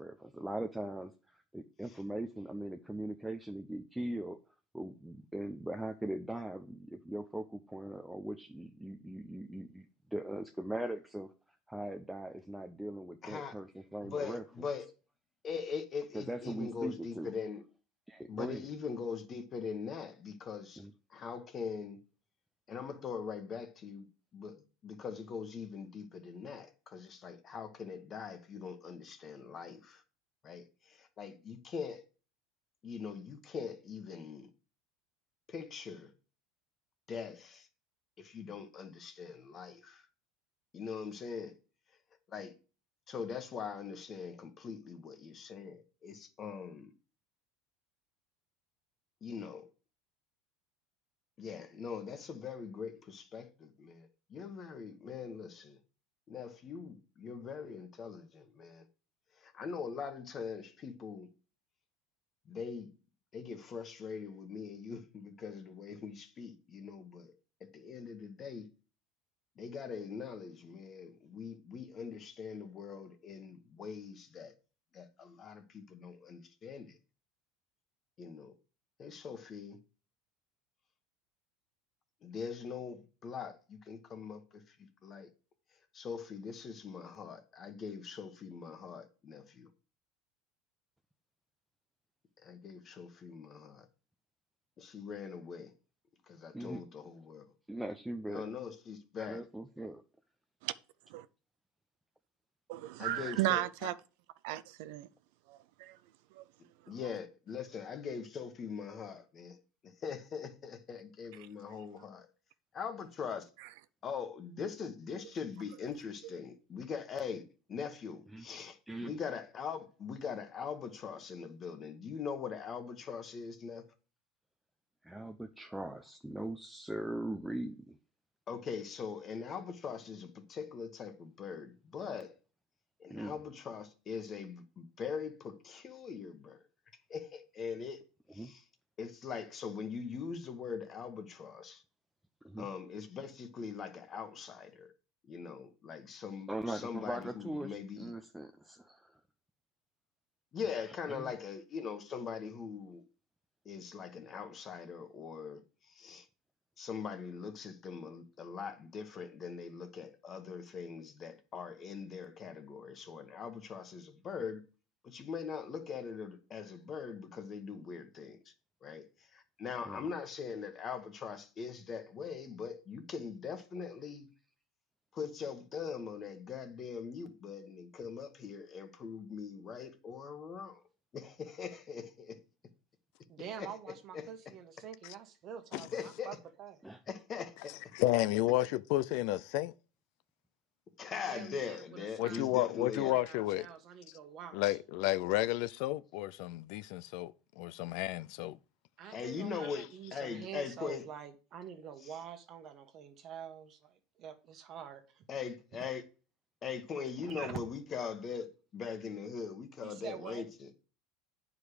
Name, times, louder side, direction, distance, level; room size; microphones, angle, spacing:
voice 1, 0.0-4.4 4.7-9.9 10.1-11.3 11.7-14.7 16.1-17.3 18.1-18.7 20.8-20.9 96.5-96.8 97.7-98.4 99.2-100.0 118.3-118.4 118.9-119.2 125.0-128.0 133.1-133.4 138.4-138.5 142.4-142.7 146.5-149.2 151.1-151.3 169.9-170.1 186.8-187.0, right 1 dB, 5° right, 0.5 m, -40 dB
voice 2, 13.2-13.5 14.0-14.9 15.4-17.6 18.3-20.8 21.1-22.0 22.7-24.1 24.3-30.0 30.4-32.0 32.8-34.5 35.5-36.1 37.1-37.7 38.2-40.0 40.7-41.5 42.3-42.5 43.1-46.9 49.2-49.6 51.4-55.8 56.3-58.8 59.4-61.3 62.5-62.9 63.3-67.3 67.6-68.7 69.6-74.5 74.9-77.0 78.2-78.5 79.0-79.8 82.2-84.7 85.0-85.3 85.9-89.7 92.4-93.9 94.8-95.7 96.3-97.5 98.3-99.4 103.0-103.9 106.9-109.6 109.8-112.3 112.7-113.5 114.0-117.4 117.7-123.8 128.5-132.3 133.0-136.6 137.1-138.0 138.3-138.6 139.0-141.8 142.6-144.9 145.3-148.1 150.5-153.0 153.6-155.6 155.9-156.3 156.8-164.6 165.0-168.4 168.8-169.0 169.3-174.3 175.1-180.8 181.1-182.4 183.6-183.7 184.1-184.3 185.9-186.3 187.1-187.7 191.0-193.1 199.1-201.0 202.0-202.1 205.3-206.0 206.6-210.7, left 6 dB, 30° left, 1.2 m, -42 dB
voice 3, 102.7-104.0 104.4-105.1 105.5-106.0 106.4-106.5, right 15 dB, 70° right, 0.5 m, -35 dB
voice 4, 183.3-186.8 191.2-192.4 192.9-194.8 199.0-205.2 207.2-207.6 209.8-210.4, right 8 dB, 40° right, 1.2 m, -47 dB
voice 5, 187.9-189.7 192.2-193.7 194.5-198.6, left 17 dB, 65° left, 0.4 m, -31 dB
9.3 x 4.9 x 4.9 m
supercardioid pair, 145°, 0 cm